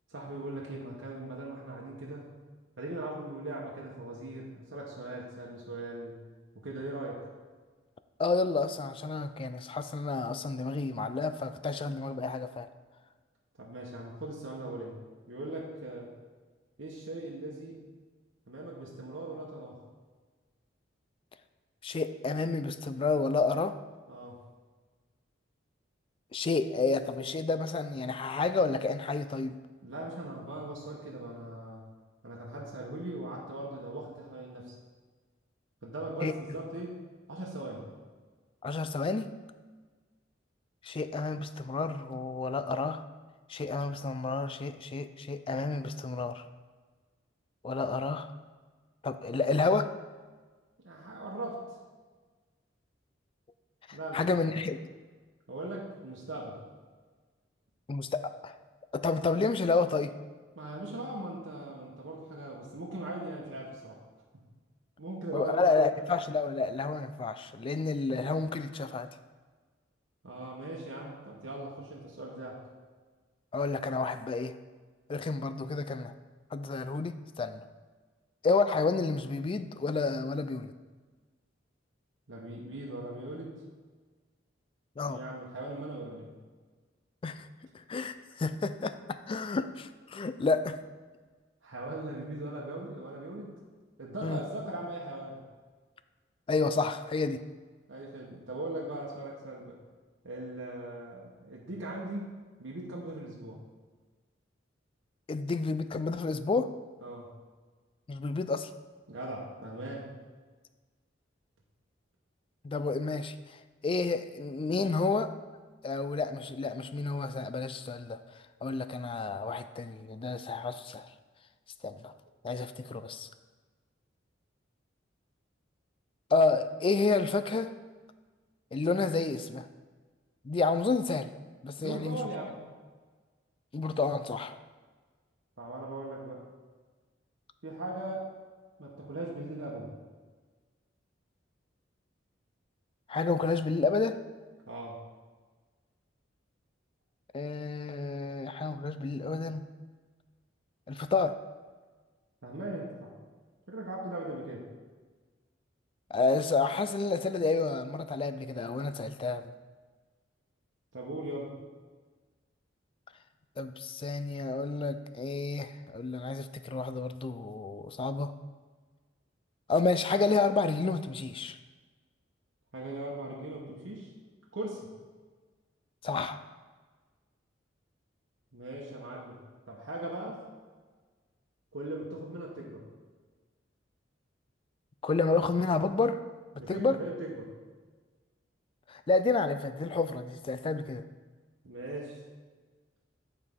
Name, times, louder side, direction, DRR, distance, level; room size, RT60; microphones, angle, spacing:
voice 1, 0.1-2.2 2.8-6.1 6.6-7.2 13.6-14.9 15.3-16.1 16.8-17.7 18.5-19.8 24.1-24.4 29.8-31.8 32.2-34.8 35.8-37.0 37.3-37.9 50.8-51.8 53.9-54.5 55.5-56.6 60.6-64.0 65.0-65.9 70.2-72.6 82.3-83.5 85.1-86.3 91.6-93.6 94.0-95.4 97.9-99.8 100.2-102.3 102.6-103.6 107.0-107.3 109.1-110.1 131.8-132.6 135.6-136.4 137.6-138.3 138.8-139.9 144.7-145.0 152.4-153.1 153.7-154.6 160.9-161.5 172.7-174.1 174.5-174.9 178.5-179.4 179.7-180.4 181.7-182.8 186.6-187.5 191.6-192.2, right 1 dB, 85° right, -3 dB, 1.0 m, -39 dB
voice 2, 8.2-12.7 21.8-23.8 26.3-29.6 36.2-36.3 38.6-39.3 40.8-43.0 43.5-46.5 47.6-48.3 49.0-49.9 53.9-54.8 57.9-58.5 58.9-60.1 65.3-69.1 73.5-74.5 75.1-76.1 76.5-77.6 78.4-80.7 85.0-85.2 87.2-87.5 87.9-90.8 94.2-94.4 96.5-97.4 105.3-106.7 108.1-108.7 112.6-113.3 113.8-115.3 115.8-118.2 118.6-121.1 121.8-122.1 122.4-123.3 126.3-127.7 128.7-129.7 130.4-131.3 131.6-132.2 133.7-134.6 143.1-144.2 147.3-149.6 150.9-151.4 156.1-159.5 163.6-168.3 169.7-171.6 176.0-176.4 185.0-186.2 186.7-187.0 188.9-191.0, left 4 dB, 30° left, 11 dB, 0.3 m, -30 dB
9.8 x 4.7 x 3.6 m, 1.4 s
head